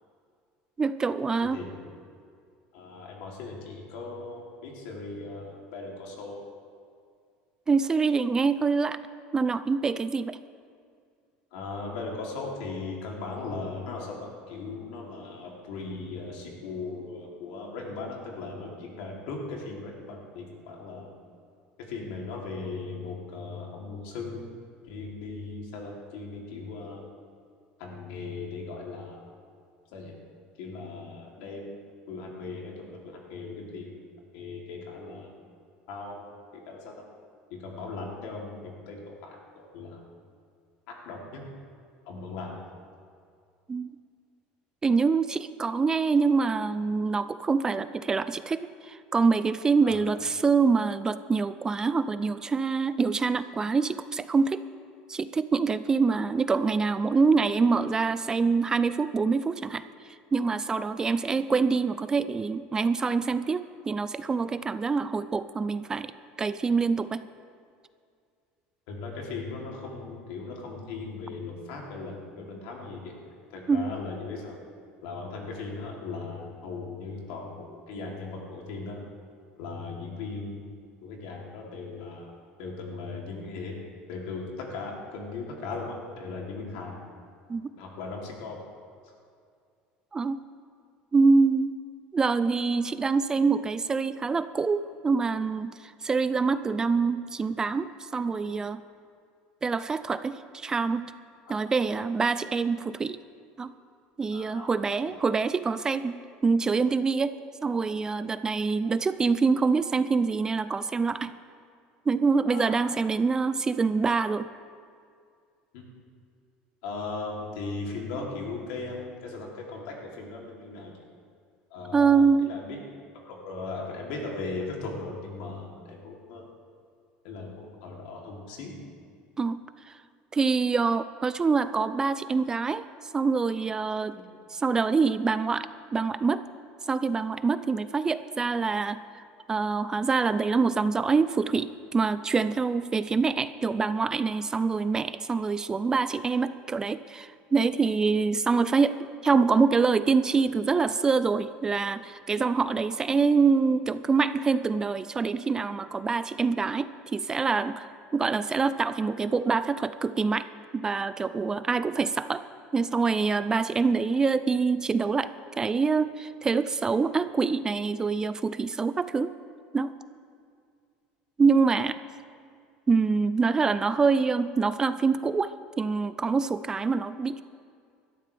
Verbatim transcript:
Theo kiểu ờ, Thì à, em hỏi xem là chị có biết series uh, Better Call Saul không? cái series này nghe hơi lạ. Nó nói về cái gì vậy? À, Better Call Saul thì căn bản là nó là sao ta, kiểu nó là pre uh, sequel của Breaking Bad đó, tức là nó diễn ra trước cái phim Breaking Bad. Thì căn bản là cái phim này nói về một ờ, ông luật sư chuyên đi sao ta, chuyên đi kiểu ờ, hành nghề để gọi là sao nhỉ, kiểu là đem, vừa hành nghề, nói chung là vừa hành nghề vừa kiếm tiền, hành nghề kể cả là tao, kể cả là sao ta, chỉ cần bảo lãnh cho những tên tội phạm gọi là ác độc nhất, ông vẫn làm. Hình như chị có nghe nhưng mà nó cũng không phải là cái thể loại chị thích. Còn mấy cái phim về luật À, sư mà luật nhiều quá hoặc là điều tra điều tra nặng quá thì chị cũng sẽ không thích. Chị thích những cái phim mà như kiểu ngày nào mỗi ngày em mở ra xem hai mươi phút, bốn mươi phút chẳng hạn. Nhưng mà sau đó thì em sẽ quên đi và có thể ngày hôm sau em xem tiếp thì nó sẽ không có cái cảm giác là hồi hộp và mình phải cày phim liên tục ấy. thực ra cái phim đó nó không kiểu, nó không thiên về luật pháp hay là kiểu trinh thám gì vậy. Thật Ừ. ra là gì biết sao, là bản thân cái phim đó là hầu như toàn bộ cái dàn nhân vật của cái phim đó là diễn viên của cái dàn đó đều là đều từng là diễn viên gì hết, đều đều tất cả gần như tất cả luôn á đều là diễn viên hài hoặc là đóng sitcom. Ờ. Ừm, Giờ thì chị đang xem một cái series khá là cũ nhưng mà series ra mắt từ năm chín tám xong rồi ờ, tên là Phép thuật ấy, Charmed, nói về ờ, ba chị em phù thủy. Đó. Thì ờ, hồi bé hồi bé chị có xem ừ, chiếu trên tivi ấy, xong rồi ờ, đợt này đợt trước tìm phim không biết xem phim gì nên là có xem lại. Nói chung là bây giờ đang xem đến ờ, season ba rồi. Ừ. Ờ, thì phim đó kiểu cái cái sao ta, cái context của phim đó nó như nào chị? Ờ, Ờ, ý là em biết pháp luật rồi, em biết là về phép thuật rồi, nhưng mà em muốn ờ, ý là muốn hỏi rõ hơn một xíu. ừ. Thì ờ, nói chung là có ba chị em gái, xong rồi ờ, sau đó thì bà ngoại bà ngoại mất. Sau khi bà ngoại mất thì mới phát hiện ra là ờ, hóa ra là đấy là một dòng dõi phù thủy mà truyền theo về phía mẹ, kiểu bà ngoại này xong rồi mẹ xong rồi xuống ba chị em ấy kiểu đấy. Đấy thì xong rồi phát hiện theo có một cái lời tiên tri từ rất là xưa rồi là cái dòng họ đấy sẽ kiểu cứ mạnh lên từng đời cho đến khi nào mà có ba chị em gái thì sẽ là gọi là sẽ là tạo thành một cái bộ ba phép thuật cực kỳ mạnh và kiểu ai cũng phải sợ ấy. Nên xong rồi à, ba chị em đấy à, đi chiến đấu lại cái à, thế lực xấu ác quỷ này rồi à, phù thủy xấu các thứ đó. Nhưng mà ừm, nói thật là nó hơi ờ, nó là phim cũ ấy thì có một số cái mà nó bị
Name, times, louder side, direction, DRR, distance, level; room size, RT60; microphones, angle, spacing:
voice 1, 0.8-1.6 7.7-9.0 9.3-10.4 43.7-43.9 44.8-54.6 55.1-59.8 60.3-66.1 66.4-67.3 73.7-73.9 87.5-87.7 90.1-90.4 91.1-91.7 92.1-98.8 99.6-101.1 101.5-103.2 103.6-103.7 104.2-107.3 107.6-111.3 112.1-114.5 121.9-122.5 129.4-129.6 130.3-132.8 133.1-134.2 134.5-136.5 136.9-139.2 139.5-157.8 158.1-160.5 160.7-162.4 162.7-169.3 169.7-169.9 171.4-172.0 172.9-177.4, right 4 dB, 15° right, 13 dB, 0.4 m, -25 dB
voice 2, 1.5-1.8 2.7-6.5 11.5-21.1 21.9-24.4 24.9-27.1 27.8-29.3 29.9-30.1 30.6-31.8 32.1-34.0 34.3-35.3 35.9-36.9 37.5-40.0 40.9-41.4 42.0-42.5 49.8-50.0 60.8-60.9 68.9-73.1 73.5-74.5 75.0-79.0 79.6-80.7 81.0-82.3 82.6-83.7 84.1-86.9 87.8-88.6 101.5-101.7 104.3-104.7 105.0-105.2 112.5-112.8 115.7-115.8 116.8-120.9 121.7-122.8 123.3-126.5 127.2-128.8 134.1-134.2, left 3 dB, 80° left, -1 dB, 3.1 m, -38 dB
18.0 x 13.0 x 3.4 m, 2.2 s
cardioid pair, 145°, 4 cm